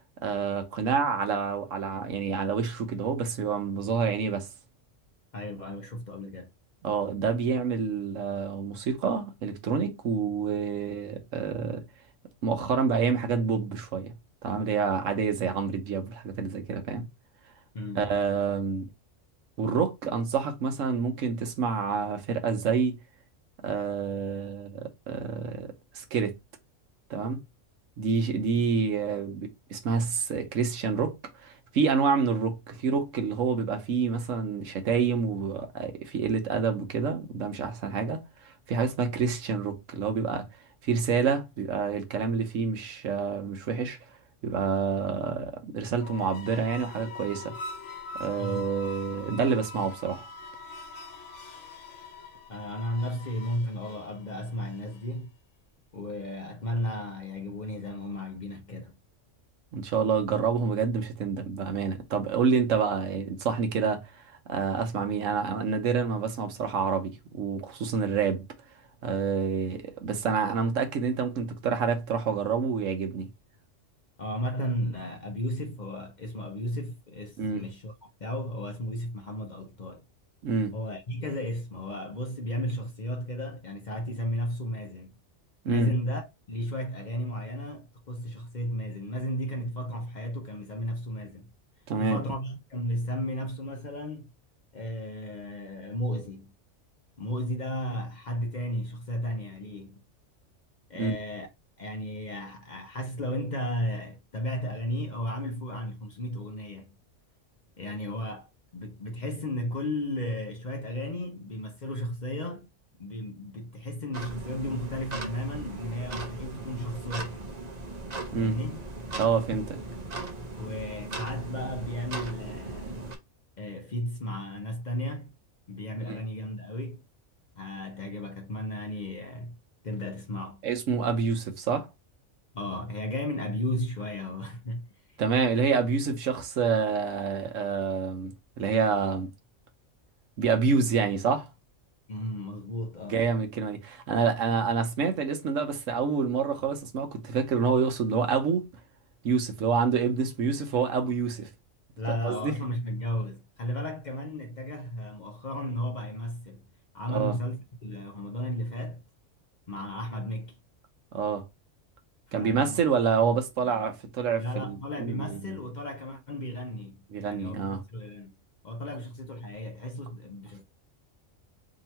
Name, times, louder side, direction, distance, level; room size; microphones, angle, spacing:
voice 1, 0.2-4.5 6.8-11.8 12.4-14.1 14.4-17.1 18.0-18.9 19.6-23.0 23.6-26.3 27.1-27.4 28.0-40.5 40.8-44.0 44.4-47.5 48.2-50.2 59.7-64.1 64.5-68.4 69.0-73.3 77.4-77.6 80.4-80.7 85.6-85.9 91.9-92.2 101.0-101.2 118.3-118.6 119.2-119.8 126.0-126.2 130.6-131.9 135.2-139.3 140.4-141.5 143.1-148.6 149.2-151.5 152.1-152.5 157.1-157.4 161.1-161.4 162.3-165.4 167.1-167.8, right 5 dB, 80° right, 1.2 m, -28 dB
voice 2, 5.3-6.5 17.7-18.1 48.4-48.7 52.5-55.3 55.9-59.0 74.2-80.0 80.7-85.1 85.7-91.5 92.0-94.3 94.7-96.5 97.2-100.0 100.9-101.5 101.8-107.0 107.8-112.7 113.0-117.5 118.4-118.8 120.6-123.1 123.6-125.3 125.7-127.0 127.6-129.6 129.8-130.6 132.5-135.2 142.1-143.2 152.0-156.7 156.9-159.0 159.7-160.6 162.3-162.8 163.2-163.3 163.6-163.8 164.4-168.3 168.6-170.6, equal, 45° left, 0.7 m, -34 dB
sound 1, 45.8-55.2, left 3 dB, 75° left, 1.1 m, -43 dB
sound 2, 114.1-123.2, right 2 dB, 40° right, 0.7 m, -38 dB
3.0 x 2.8 x 4.2 m
omnidirectional pair, 1.3 m